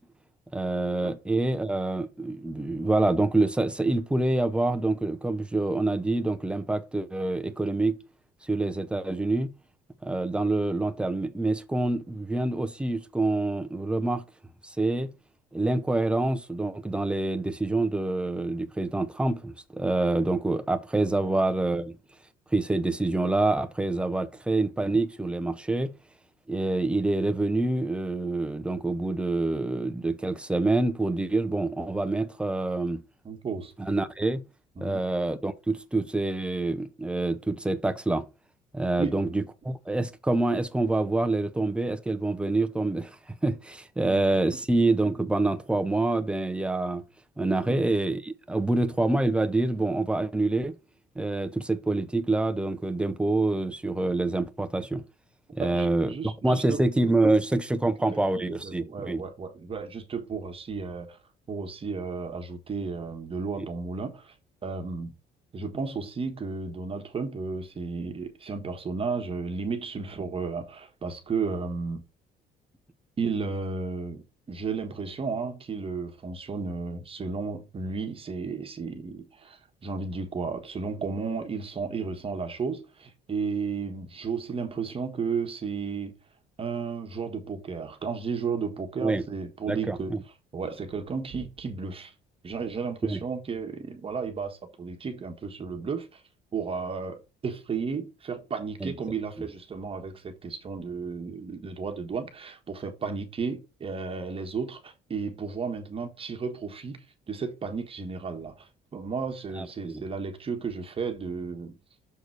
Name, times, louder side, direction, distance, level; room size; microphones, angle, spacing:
voice 1, 0.5-8.0 8.4-9.5 10.0-14.2 14.6-15.1 15.5-21.9 22.5-25.9 26.5-33.0 33.8-34.4 34.8-38.2 38.7-43.2 43.4-47.0 47.4-50.7 51.2-55.0 55.5-56.1 56.4-59.2 63.6-63.7 89.0-89.2 89.7-90.2 93.0-93.2 98.8-98.9 99.4-99.5 109.6-110.0, right 2 dB, 5° right, 0.7 m, -26 dB
voice 2, 33.2-33.7 34.8-35.0 39.0-39.2 44.5-44.6 47.7-47.8 55.6-56.8 58.3-61.2 61.5-64.3 64.6-65.1 65.5-72.0 73.2-86.1 86.6-90.1 90.5-92.1 92.4-96.2 96.5-111.8, right 5 dB, 35° right, 1.4 m, -33 dB
6.7 x 3.9 x 4.7 m
cardioid pair, 110°, 17 cm